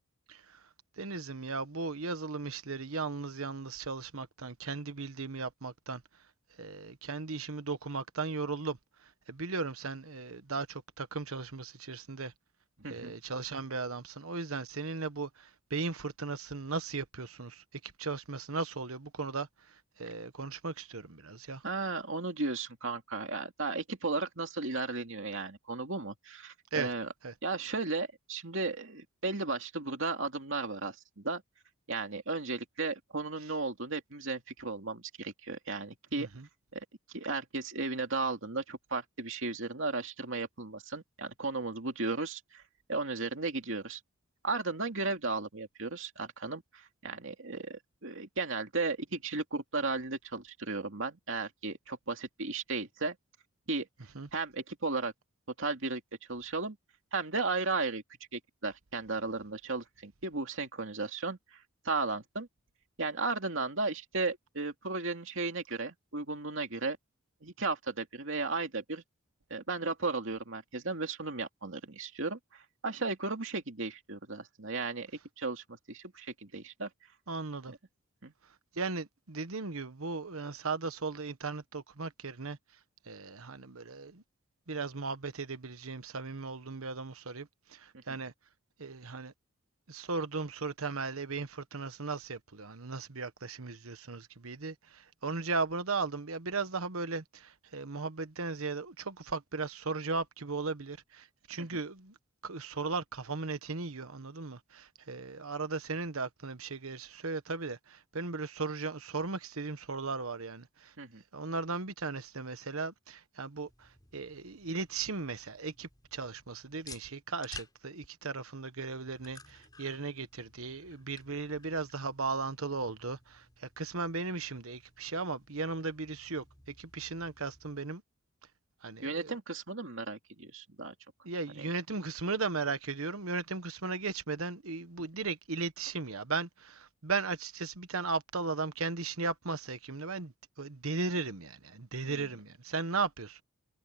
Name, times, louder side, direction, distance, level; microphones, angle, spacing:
voice 1, 0.3-0.7 1.0-6.0 6.5-12.3 12.9-21.6 26.7-26.9 27.2-27.3 36.2-36.5 54.1-54.3 77.3-77.7 78.7-82.6 83.0-84.2 84.7-88.3 88.8-89.3 89.9-102.1 102.4-110.9 111.3-128.0 128.8-129.3 131.2-143.4, right 4 dB, 80° right, 1.2 m, -37 dB
voice 2, 12.8-13.1 21.6-27.1 27.4-31.4 31.9-36.3 36.7-36.8 37.1-42.6 42.9-44.0 44.4-53.2 53.7-53.9 54.3-55.1 55.6-56.0 56.3-56.8 57.1-58.0 58.3-61.6 61.8-62.5 63.0-67.0 67.4-69.0 69.5-75.1 75.4-76.9 77.7-77.8 78.2-78.3 87.9-88.0 111.0-111.2 129.0-130.9 142.1-142.3, right 3 dB, 60° right, 2.6 m, -35 dB
sound 1, 113.5-127.8, left 4 dB, 20° left, 4.5 m, -56 dB
head